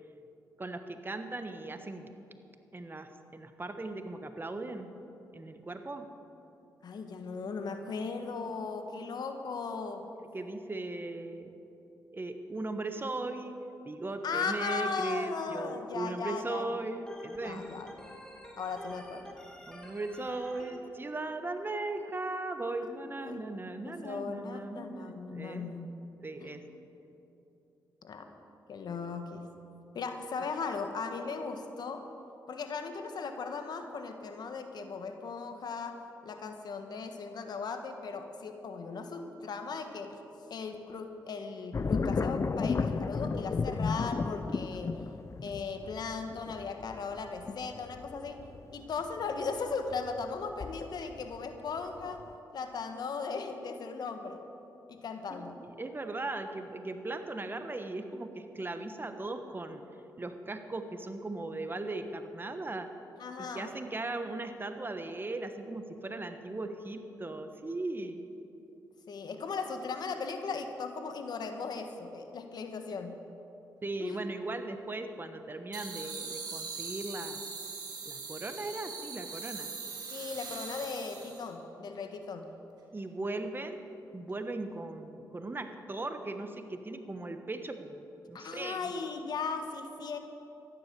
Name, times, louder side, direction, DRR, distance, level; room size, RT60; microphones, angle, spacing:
voice 1, 0.6-2.1 2.7-4.9 5.3-6.1 10.3-11.5 12.1-13.5 13.8-17.6 19.7-25.7 26.2-26.6 55.3-59.8 60.2-62.9 63.4-68.2 73.8-77.5 78.0-79.7 82.9-83.9 84.1-88.0 88.3-88.9, right 2 dB, 30° right, 7 dB, 1.3 m, -38 dB
voice 2, 6.8-10.1 14.2-16.6 17.4-18.1 18.6-19.4 22.8-23.4 23.8-26.0 26.4-26.5 28.0-28.2 28.7-29.5 29.9-32.1 32.5-40.2 40.5-45.0 45.4-48.4 48.7-52.2 52.5-54.4 54.9-55.6 63.2-63.7 69.1-73.2 74.0-74.2 80.1-82.5 88.3-90.2, left 4 dB, 65° left, 6 dB, 1.4 m, -37 dB
Organ, 17.1-20.8, equal, 10° left, 2.5 m, -49 dB
sound 1, 41.7-51.4 51.8-52.3, left 4 dB, 40° left, 0.6 m, -33 dB
sound 2, 75.7-81.5, right 4 dB, 65° right, 3.6 m, -41 dB
13.5 x 10.5 x 6.9 m, 2.8 s
supercardioid pair, 55°, 8 cm